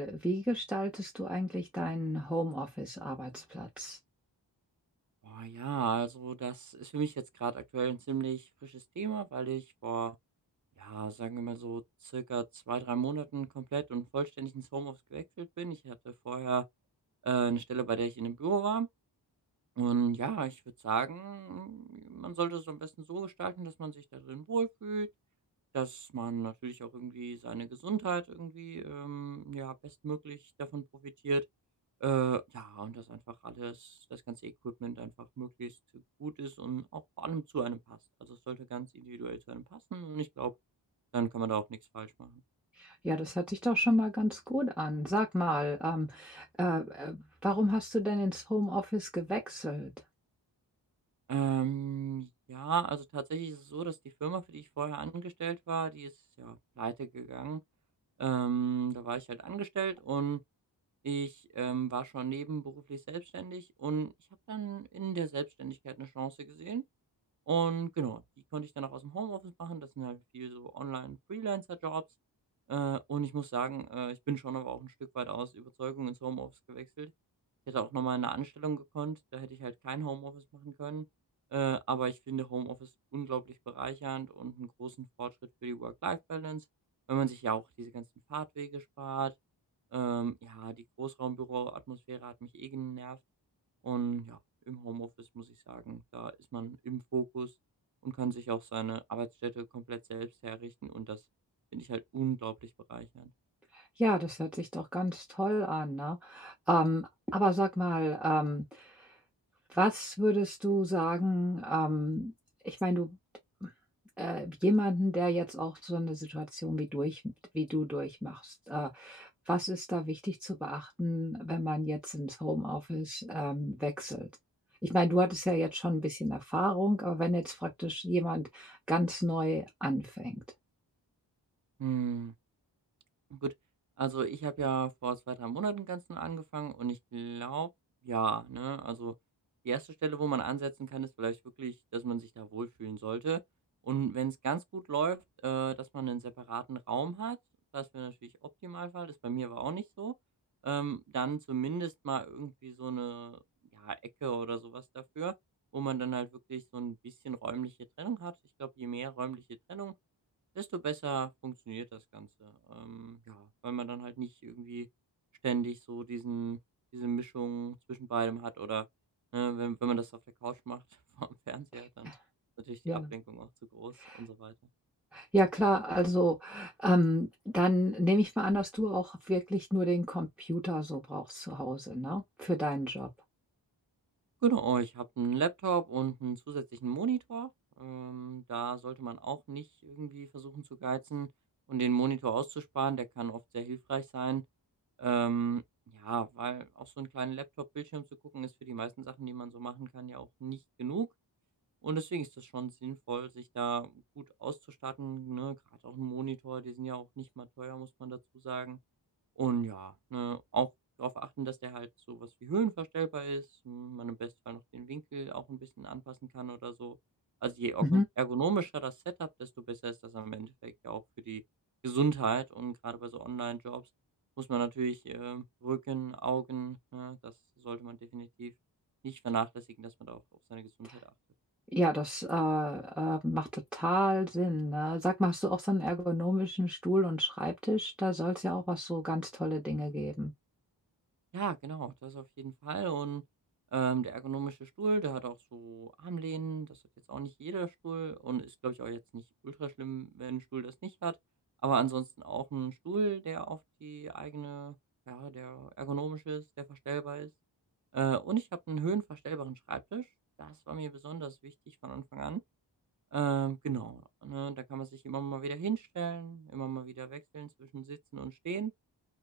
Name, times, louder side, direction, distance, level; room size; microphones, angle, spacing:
voice 1, 0.0-4.0 42.8-49.9 103.7-109.1 109.7-112.3 112.6-113.2 113.6-113.7 114.2-124.3 124.8-130.4 172.0-172.2 172.8-173.1 174.0-174.2 175.1-177.3 177.5-183.1 217.8-218.1 230.8-231.0 231.7-240.3, equal, 5° right, 0.6 m, -31 dB
voice 2, 5.2-10.2 10.8-11.8 12.1-16.7 17.2-18.9 19.8-25.1 25.7-31.4 32.0-35.1 35.4-40.5 41.1-42.4 51.3-56.1 56.4-57.6 58.2-60.4 61.0-64.1 64.5-66.8 67.5-68.2 68.5-72.0 72.7-77.1 77.7-81.0 81.5-85.3 85.6-86.6 87.1-88.0 88.3-89.3 89.9-93.2 93.8-94.4 94.7-95.1 95.4-97.5 98.0-101.2 101.7-103.3 131.8-132.3 133.3-133.5 134.0-137.7 138.0-139.1 139.6-143.4 143.8-147.4 147.7-148.3 148.6-150.1 150.6-153.4 153.7-155.3 155.7-157.7 158.0-158.3 158.6-159.4 159.7-159.9 160.6-164.9 165.4-166.6 166.9-168.9 169.3-170.1 170.4-170.8 171.2-172.1 172.7-174.5 184.4-187.5 187.8-191.3 191.7-194.4 195.0-195.6 195.9-197.4 197.7-198.0 198.3-201.1 201.8-204.6 204.8-205.6 205.8-208.2 208.4-208.8 209.4-210.7 211.0-217.0 217.4-218.9 219.2-221.4 221.8-223.8 224.4-227.3 227.6-228.5 229.0-230.2 230.5-230.9 241.3-243.2 243.7-246.8 247.1-251.1 251.6-254.8 255.1-257.3 257.9-260.1 260.4-261.5 261.8-262.4 263.1-268.7, right 6 dB, 45° right, 0.5 m, -35 dB
2.8 x 2.0 x 2.4 m
wide cardioid pair, 60°, 44 cm